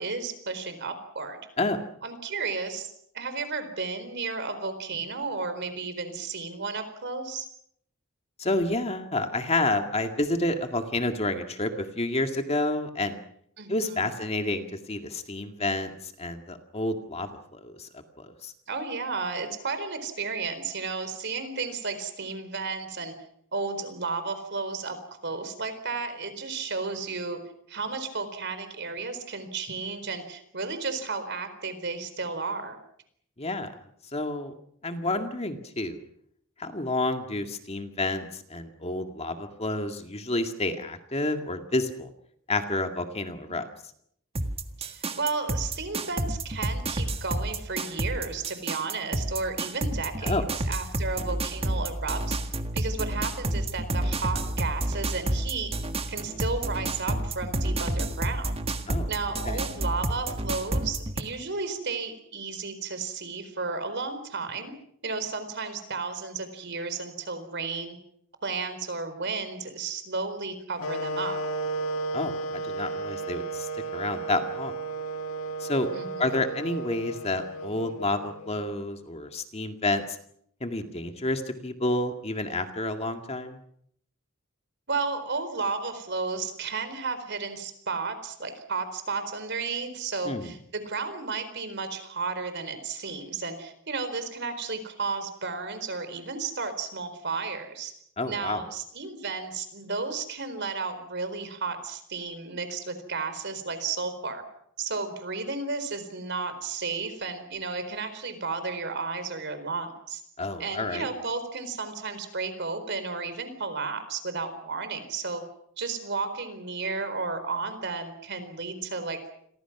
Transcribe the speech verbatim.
is pushing upward. Oh, I'm curious, have you ever been near a volcano or maybe even seen one up close? so yeah, I have. I visited a volcano during a trip a few years ago, and it was Hmm. fascinating to see the steam vents and the old lava flows up close. Oh, yeah, it's quite an experience. You know, seeing things like steam vents and old lava flows up close like that, it just shows you how much volcanic areas can change and really just how active they still are. Yeah, so I'm wondering too, how long do steam vents and old lava flows usually stay active or visible after a volcano erupts? Well, steam vents can keep going for years, to be honest, or even Oh, decades after a volcano erupts, because what happens is that the hot gases and heat can still rise up from deep underground. oh, Now, okay. old lava flows usually stay easy to see for a long time, you know, sometimes thousands of years until rain, plants, or wind slowly cover them up. Oh, I did not realize they would stick around that long. So, are there Mhm. any ways that old lava flows or steam vents can be dangerous to people even after a long time? Well, old lava flows can have hidden spots, like hot spots underneath. So Hmm, the ground might be much hotter than it seems. And, you know, this can actually cause burns or even start small fires. oh wow. Now, steam vents, those can let out really hot steam mixed with gases like sulfur. So breathing this is not safe and, you know, it can actually bother your eyes or your lungs. Oh, all And, you right. know, both can sometimes break open or even collapse without warning. So just walking near or on them can lead to like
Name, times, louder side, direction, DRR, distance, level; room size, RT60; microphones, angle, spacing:
voice 1, 0.0-1.4 2.0-7.5 13.6-14.1 18.7-23.1 23.5-25.0 25.2-27.4 27.7-32.8 43.5-43.6 44.8-55.7 56.1-58.6 59.1-64.7 65.0-68.0 68.4-71.4 75.9-76.3 84.9-97.9 98.3-104.4 104.8-110.2 110.6-115.4 115.8-119.3, right 4 dB, 55° right, 10 dB, 4.3 m, -33 dB
voice 2, 8.4-13.2 13.7-15.9 16.2-17.9 18.2-18.5 33.4-33.7 34.1-34.5 34.8-36.0 36.6-42.1 42.5-43.6 50.2-50.4 58.9-59.1 59.5-59.6 72.1-74.7 75.6-75.9 76.2-80.0 80.6-83.6 90.3-90.5 98.2-98.6 110.4-111.1, left 2 dB, 30° left, 6 dB, 2.1 m, -29 dB
sound 1, 44.4-61.2, right 1 dB, 25° right, 1.7 m, -30 dB
sound 2, 70.8-78.8, right 2 dB, 80° left, 1.8 m, -34 dB
29.5 x 23.5 x 6.1 m, 0.70 s
head